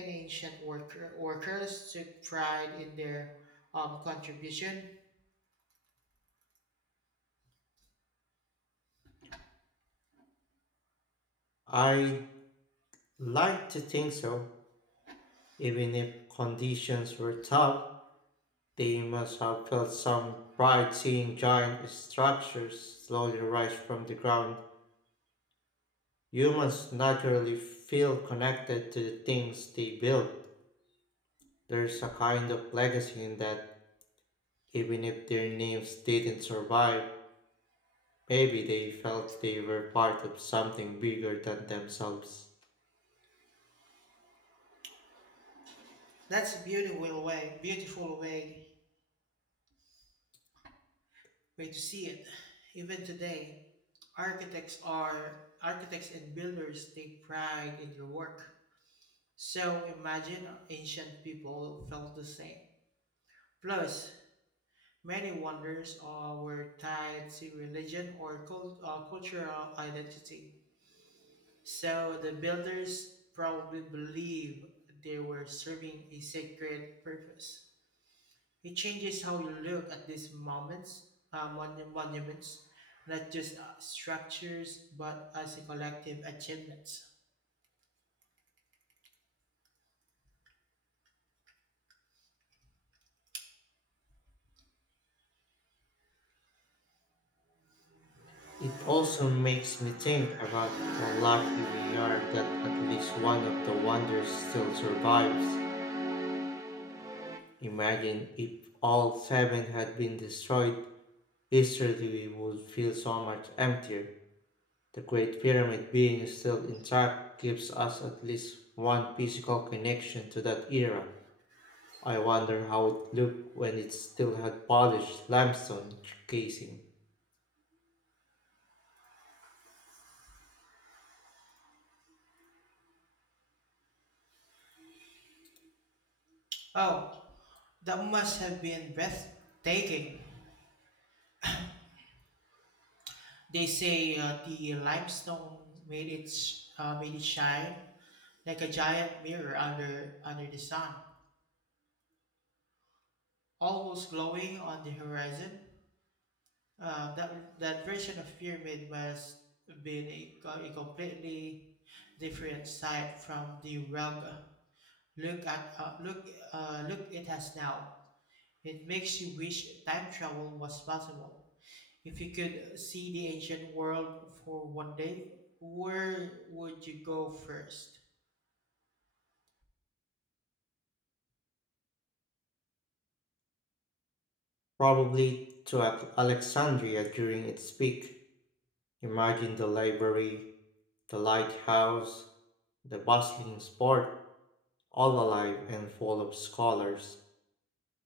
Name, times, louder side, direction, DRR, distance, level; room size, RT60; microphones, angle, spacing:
voice 1, 0.0-4.8 15.0-15.6 39.8-39.9 43.8-48.6 51.1-51.2 51.6-53.5 54.1-55.3 55.6-58.5 59.4-62.6 63.3-64.2 65.0-70.5 71.0-73.0 73.3-77.6 78.7-81.0 81.3-87.0 93.3-93.4 97.9-102.2 107.7-107.8 121.5-122.1 123.5-123.7 128.9-131.7 132.4-132.5 134.5-135.7 136.7-137.0 137.4-140.7 141.4-142.1 143.0-151.0 153.6-155.6 156.8-159.3 159.7-161.5 161.9-164.4 164.8-167.8 168.6-171.3 171.6-175.2 175.6-177.9, right 1 dB, 70° right, 3 dB, 1.3 m, -39 dB
voice 2, 11.7-12.2 13.2-14.4 15.6-16.1 16.4-17.8 18.8-24.6 26.3-27.6 27.9-30.3 31.7-33.6 34.7-37.1 38.3-42.4 98.6-100.7 101.0-105.6 107.6-108.5 108.8-110.8 111.5-114.1 114.9-121.0 122.0-126.8 184.8-185.4 185.7-188.1 189.0-190.4 191.1-192.2 192.9-194.1 195.0-197.2, left 2 dB, 25° left, 4 dB, 0.7 m, -31 dB
sound 1, 100.5-107.4, equal, 20° right, 0.6 m, -35 dB
12.0 x 4.1 x 2.9 m, 0.82 s
head